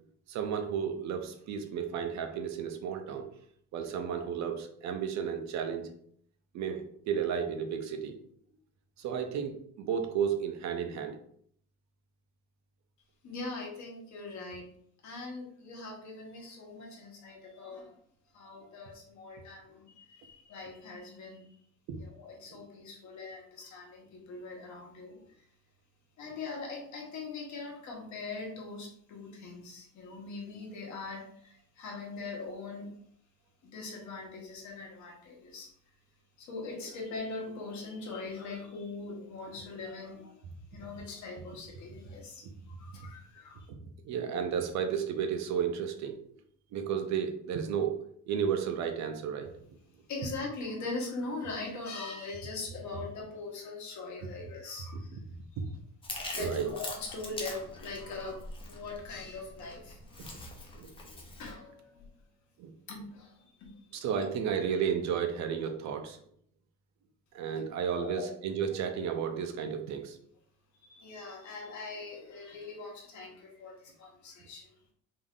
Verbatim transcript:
Someone who loves peace may find happiness in a small town, while someone who loves ambition and challenge may feel alive in a big city. So I think both goes in hand in hand. Yeah, I think you're right. And you have given me so much insight about how the small town life has been, you know, it's so peaceful and understanding people were around you. And yeah, I, I think we cannot compare those two things. You know, maybe they are having their own disadvantages and advantages. So it's depend on person choice, like who wants to live in, you know, which type of city, I guess. Yeah, and that's why this debate is so interesting because they, there is no universal right answer, right? Exactly. There is no right or wrong. It's just about the person's choice, I guess. That who Right. wants to live like a what kind of life. So I think I really enjoyed hearing your thoughts, and I always enjoy chatting about these kind of things. Yeah, and I uh, really want to thank you for this conversation.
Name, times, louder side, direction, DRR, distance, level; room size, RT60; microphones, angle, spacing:
voice 1, 0.3-3.3 3.7-5.9 6.5-8.2 9.0-11.2 21.9-22.0 22.5-22.6 43.7-43.8 44.1-46.2 46.7-48.0 48.3-49.5 54.9-55.2 55.6-55.7 56.3-56.7 60.2-60.3 60.7-60.9 62.6-62.7 63.9-66.2 67.3-70.2, right 7 dB, 50° right, 6 dB, 0.5 m, -33 dB
voice 2, 13.2-14.7 15.0-17.9 18.3-21.5 22.0-25.2 26.2-32.9 33.6-35.7 36.4-40.4 40.7-43.7 50.1-55.2 56.3-60.2 61.4-62.1 62.9-64.0 68.0-68.3 70.8-74.7, left 3 dB, 55° left, 0 dB, 1.1 m, -41 dB
Chewing mastication, 56.0-61.5, left 2 dB, 15° left, 0.5 m, -43 dB
3.6 x 2.4 x 3.6 m, 0.65 s
cardioid pair, 175°, 35 cm